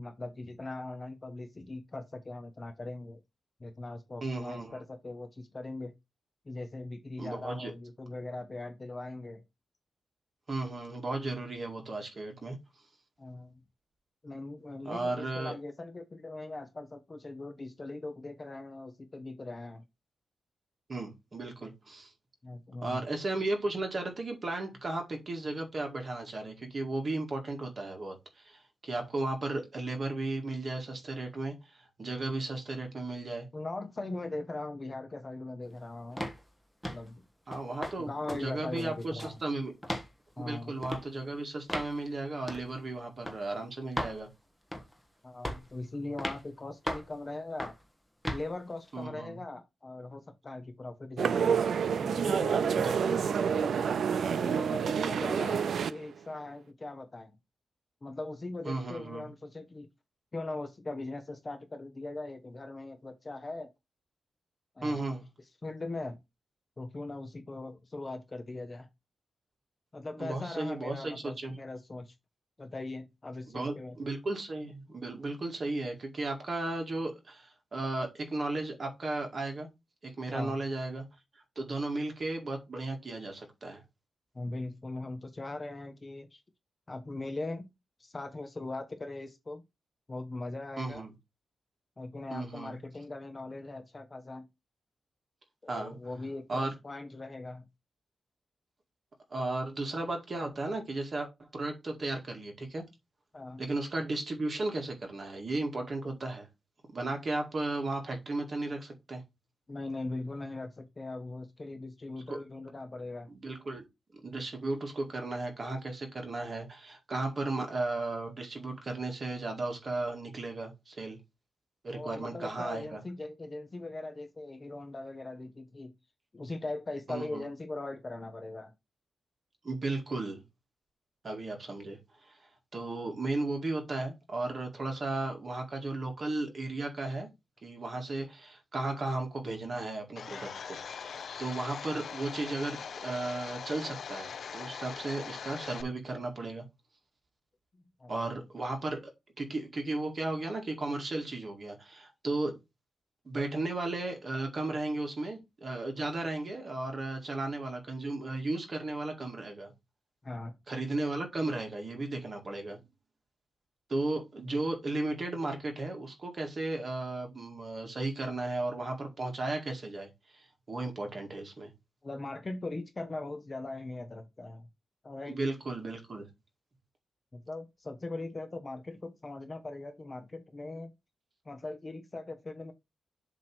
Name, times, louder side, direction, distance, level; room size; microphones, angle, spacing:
voice 1, 0.0-3.2 3.6-5.9 6.5-9.4 13.2-13.6 14.2-19.8 22.4-23.0 33.5-36.3 36.9-37.2 38.0-39.4 40.4-40.8 45.2-47.7 48.3-51.6 52.0-53.7 54.3-57.3 58.0-59.9 60.3-63.7 64.8-65.0 65.6-66.2 66.8-68.9 69.9-72.1 72.6-74.0 80.2-80.6 83.2-83.3 84.3-86.4 86.9-87.7 88.0-89.6 90.1-91.0 92.0-94.5 95.6-97.7 103.3-103.6 109.7-113.3 121.9-125.9 126.3-128.7 147.7-148.4 160.2-160.6 172.0-174.7 175.0-175.4 177.3-180.9 181.5-182.7, left 2 dB, 25° left, 0.8 m, -40 dB
voice 2, 4.2-4.8 7.2-7.7 10.5-12.6 14.9-15.5 20.9-22.1 22.8-33.5 37.5-39.7 40.4-44.3 48.9-49.4 52.8-53.2 58.6-59.3 64.8-65.3 70.2-71.6 73.5-79.7 80.0-81.1 81.6-83.8 90.8-91.1 92.3-92.8 95.7-96.0 96.5-96.7 99.3-102.8 103.6-106.5 106.9-109.2 112.3-112.4 113.3-113.8 114.1-121.2 121.8-123.0 127.1-127.4 129.6-130.4 131.2-137.3 137.6-141.1 141.4-146.6 148.1-149.1 149.4-152.6 153.3-159.7 160.7-162.8 163.9-171.7 175.3-176.3, right 2 dB, 35° right, 2.0 m, -35 dB
sound 1, 36.2-36.4 36.8-37.1 37.5-38.0 38.3-38.4 38.8-39.4 39.8-40.1 40.8-41.0 41.7-41.9 42.5-42.7 43.3-43.4 44.0-44.2 44.7-45.0 45.4-45.7 46.2-46.4 46.9-47.1 47.6-47.8 48.2-48.5, equal, ahead, 1.2 m, -36 dB
sound 2, 51.2-56.0, right 7 dB, 70° right, 0.5 m, -28 dB
Domestic sounds home sounds, 140.2-145.8, left 6 dB, 65° left, 0.7 m, -41 dB
7.4 x 3.0 x 6.0 m
wide cardioid pair, 155°, 0 cm